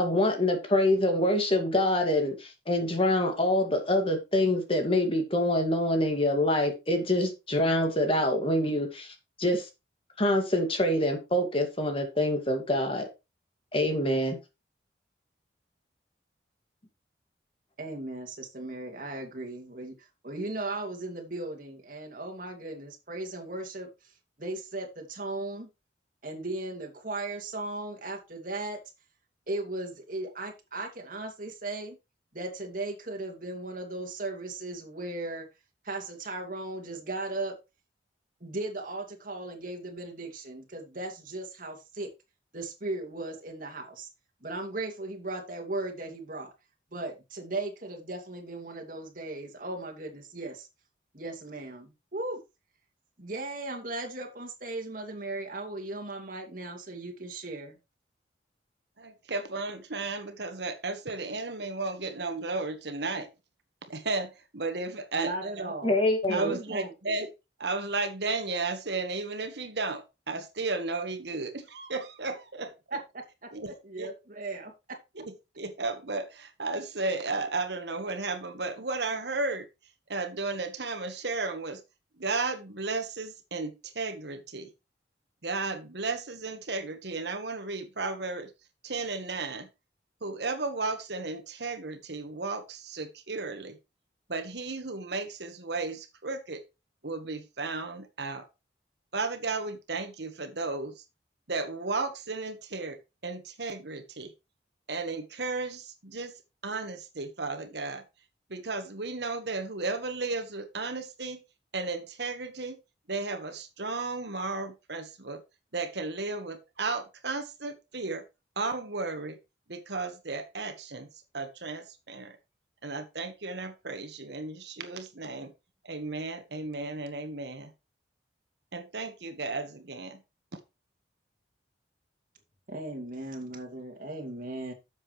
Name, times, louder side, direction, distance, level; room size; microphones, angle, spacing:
voice 1, 0.0-9.7 10.2-13.1 13.7-14.4 65.8-66.5, left 1 dB, 30° left, 2.2 m, -25 dB
voice 2, 17.8-25.7 26.2-28.8 29.5-32.0 32.3-35.5 35.8-37.6 38.4-42.1 42.5-44.1 44.4-46.5 46.9-50.7 51.1-52.4 53.2-57.8 65.1-66.0 66.3-66.9 72.9-74.7 132.7-134.7, right 2 dB, 50° right, 2.5 m, -37 dB
voice 3, 59.0-63.3 63.9-65.7 66.3-67.3 67.6-72.7 73.5-73.7 74.0-74.1 75.2-79.7 80.1-81.8 82.2-84.7 85.4-88.5 88.8-89.7 90.2-93.8 94.3-96.6 97.0-98.4 99.1-101.0 101.5-103.0 103.2-104.3 104.9-106.3 106.6-108.0 108.5-111.4 111.7-112.8 113.1-115.4 115.7-118.2 118.6-119.4 119.7-121.1 121.3-122.4 122.8-125.5 125.8-127.7 128.7-130.2, right 3 dB, 70° right, 1.5 m, -34 dB
11.0 x 7.5 x 3.2 m
head